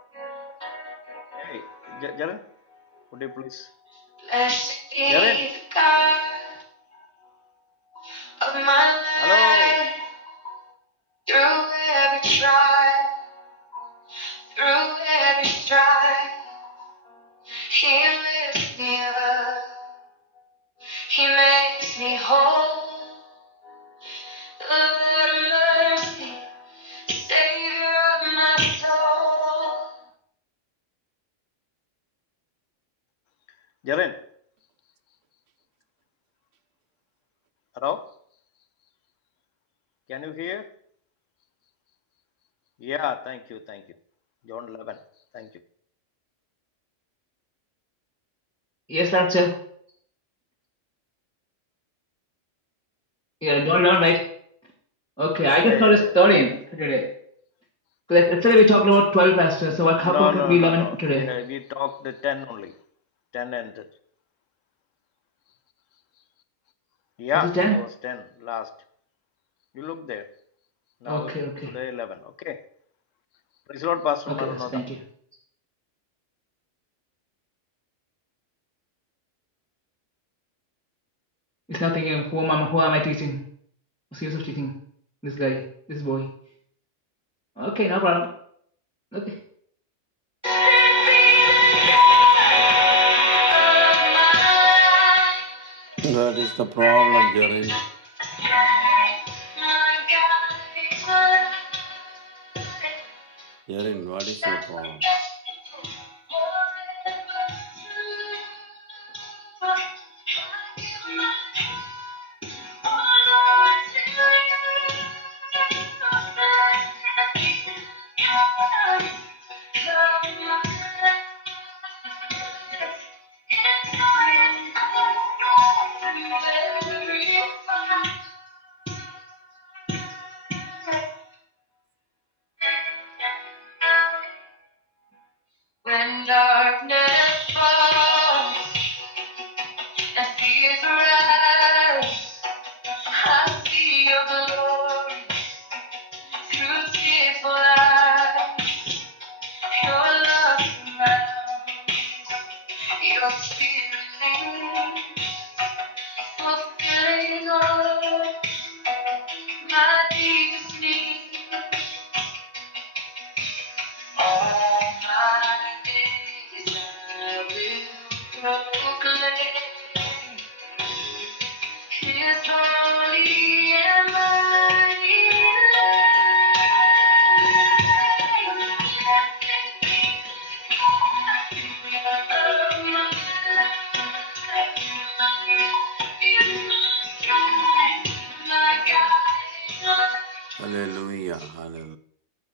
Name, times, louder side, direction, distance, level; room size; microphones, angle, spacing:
voice 1, 0.1-2.3 4.2-6.6 6.9-7.0 8.0-10.3 11.3-13.3 13.7-16.7 17.4-19.9 20.8-23.3 23.6-29.9 48.9-49.5 53.4-54.2 55.2-57.0 58.1-61.3 67.3-67.8 71.1-71.7 74.3-75.0 81.7-83.4 84.1-84.7 85.2-85.6 85.9-86.3 87.6-88.3 89.1-89.3 90.4-96.5 96.8-103.9 104.2-104.6 105.0-123.1 123.5-128.5 128.9-129.3 129.7-131.1 132.6-134.4 135.8-191.0 191.4-191.5, left 1 dB, 5° left, 1.3 m, -21 dB
voice 2, 1.4-2.4 3.1-3.7 5.1-5.4 9.2-9.8 33.8-34.2 37.8-38.1 40.1-40.7 42.8-43.8 44.5-45.0 45.3-45.5 55.6-56.1 59.7-62.8 63.3-63.9 67.2-68.7 69.7-70.3 71.0-71.4 71.6-72.6 73.7-74.8, left 9 dB, 85° left, 1.0 m, -28 dB
voice 3, 96.0-97.7 103.7-105.0 190.6-192.0, right 8 dB, 80° right, 0.9 m, -26 dB
8.4 x 4.1 x 6.5 m
omnidirectional pair, 1.3 m